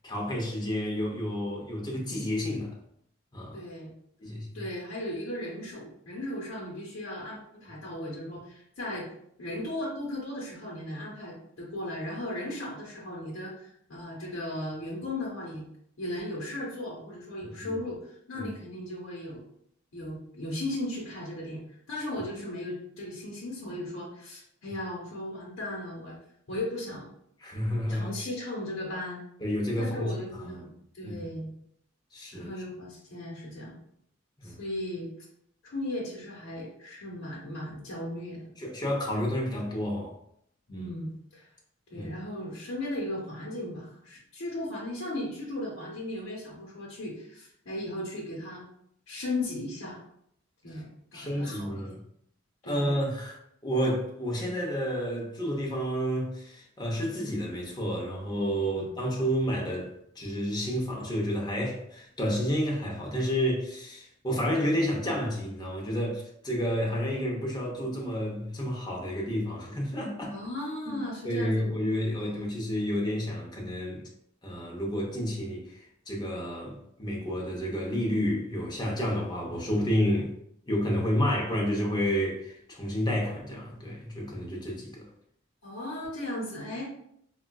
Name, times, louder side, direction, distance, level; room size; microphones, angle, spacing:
voice 1, 0.0-2.7 3.3-3.6 4.2-4.6 17.6-17.8 18.4-18.5 27.4-28.1 29.4-30.6 31.0-31.2 32.1-32.5 34.4-34.6 38.6-40.2 40.7-40.9 41.9-42.1 51.1-52.0 52.6-70.4 70.9-71.0 71.2-74.0 74.4-80.3 80.7-85.1, equal, 20° left, 0.6 m, -30 dB
voice 2, 3.5-3.9 4.5-9.1 9.4-15.6 16.0-19.4 19.9-21.6 21.9-26.2 26.5-27.1 27.9-29.2 29.8-31.5 32.3-33.8 34.4-35.1 35.6-38.4 40.7-41.5 41.9-48.6 49.1-50.0 50.6-51.8 52.6-52.9 58.7-58.9 70.3-71.6 72.2-72.4 85.6-86.8, left 1 dB, 75° left, 0.8 m, -36 dB
3.6 x 2.2 x 2.2 m
head